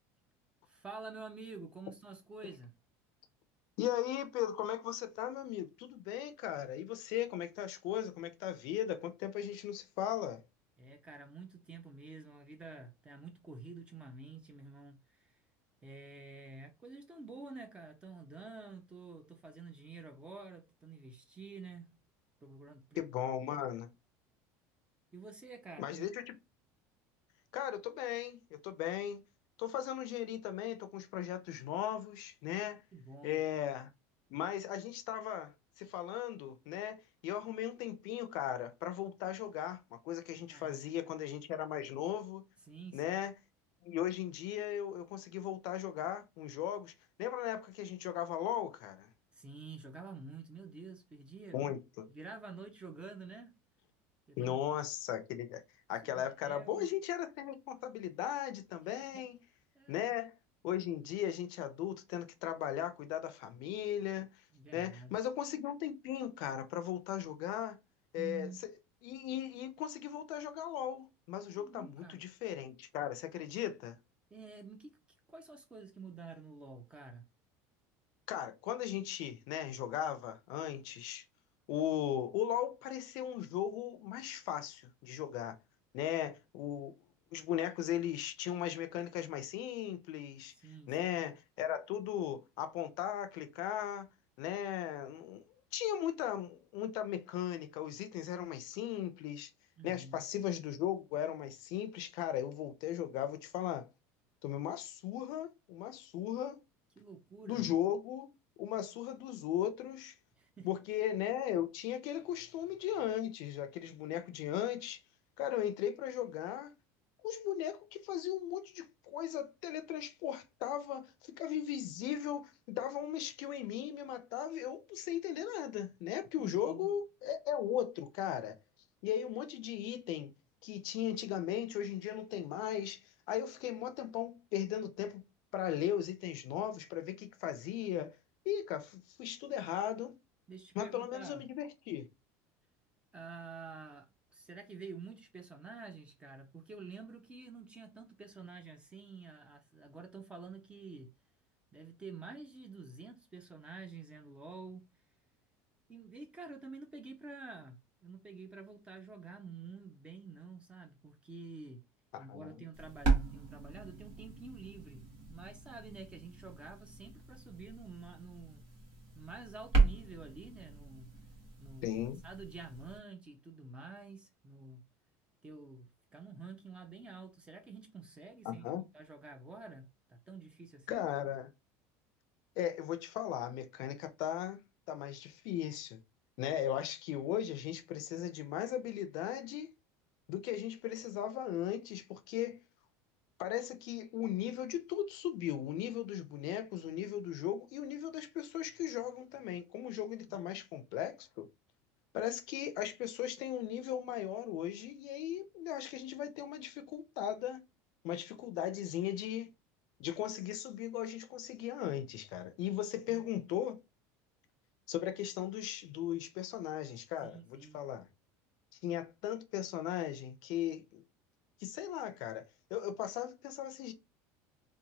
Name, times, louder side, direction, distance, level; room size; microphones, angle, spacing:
voice 1, 0.7-2.7 10.8-15.3 15.8-22.0 22.4-23.0 25.1-26.2 32.9-33.4 40.5-41.1 42.7-43.2 49.3-51.6 52.1-53.6 54.3-54.6 56.1-56.9 59.1-59.3 59.8-60.1 64.5-65.1 68.2-68.6 71.6-72.3 74.3-75.0 75.3-77.2 90.5-91.2 99.8-100.2 107.0-107.7 110.4-110.7 126.4-127.0 140.5-141.4 143.1-151.1 151.7-154.9 155.9-161.8 162.2-165.0 165.3-168.6 169.2-171.1 171.6-171.9 172.2-174.8 175.4-181.0 200.3-200.5 213.1-213.2 217.2-217.8, right 4 dB, 15° right, 0.4 m, -49 dB
voice 2, 3.8-10.4 23.0-23.9 25.8-26.2 27.5-29.2 29.6-32.8 33.2-33.9 34.3-35.5 35.8-42.4 42.9-43.3 43.9-46.9 47.2-49.1 51.5-52.1 54.4-55.6 55.9-59.3 59.9-60.3 60.6-64.3 64.7-67.8 68.1-68.5 69.0-73.9 78.3-81.2 81.7-85.6 85.9-86.9 87.3-90.5 90.9-94.1 94.4-95.4 95.7-99.5 99.8-103.9 104.4-106.6 107.5-108.3 108.6-110.1 110.6-115.0 115.4-116.7 117.2-121.1 121.4-128.6 129.0-130.3 130.6-133.0 133.3-135.2 135.5-138.1 138.5-140.1 140.8-142.1 162.1-162.5 171.8-172.2 178.5-178.8 180.9-181.5 182.6-184.6 184.9-186.0 186.4-189.7 190.3-192.6 193.4-201.5 202.1-207.6 208.0-209.5 210.0-213.8 214.9-217.3 217.7-218.0 218.8-221.0 221.6-222.4 222.7-223.9, left 11 dB, 55° left, 0.5 m, -37 dB
sound 1, 162.7-173.0, right 3 dB, 75° right, 1.3 m, -36 dB
2.9 x 2.2 x 2.6 m
cardioid pair, 160°, 8 cm